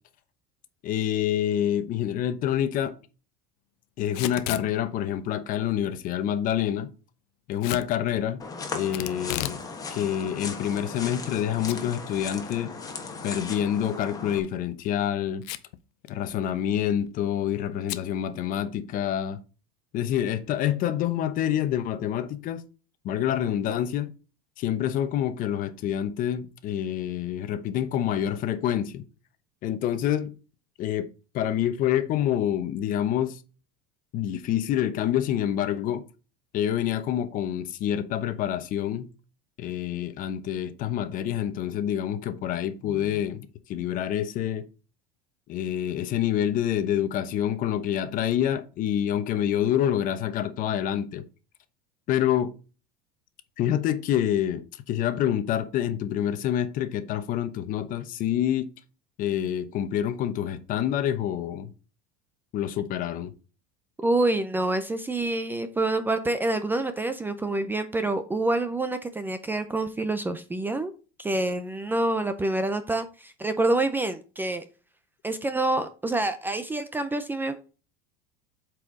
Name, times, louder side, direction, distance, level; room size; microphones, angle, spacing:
voice 1, 0.8-2.9 4.0-6.9 7.5-8.4 8.7-9.6 9.9-12.7 13.2-15.5 16.1-19.4 19.9-22.6 23.0-24.1 24.6-29.0 29.6-30.3 30.8-31.1 31.3-33.4 34.1-36.0 36.5-39.1 39.6-44.6 45.5-51.2 52.1-52.5 53.6-58.7 59.2-61.7 62.5-63.3, left 10 dB, 40° left, 0.9 m, -27 dB
Packing tape duct tape / Tearing, 4.1-4.7 7.6-7.9 8.9-9.6 10.0-10.1 10.8-11.4 11.7-11.8 12.2-12.3 14.2-14.5 15.4-15.8 16.1-16.2 16.4-16.8 17.9-18.1, left 16 dB, 70° left, 0.7 m, -33 dB
Dry Footsteps, 8.4-14.4, left 4 dB, 15° left, 1.4 m, -37 dB
voice 2, 64.0-70.9 71.2-74.6 75.2-77.7, right 2 dB, 10° right, 0.5 m, -27 dB
8.1 x 4.7 x 3.8 m
supercardioid pair, 145°, 21 cm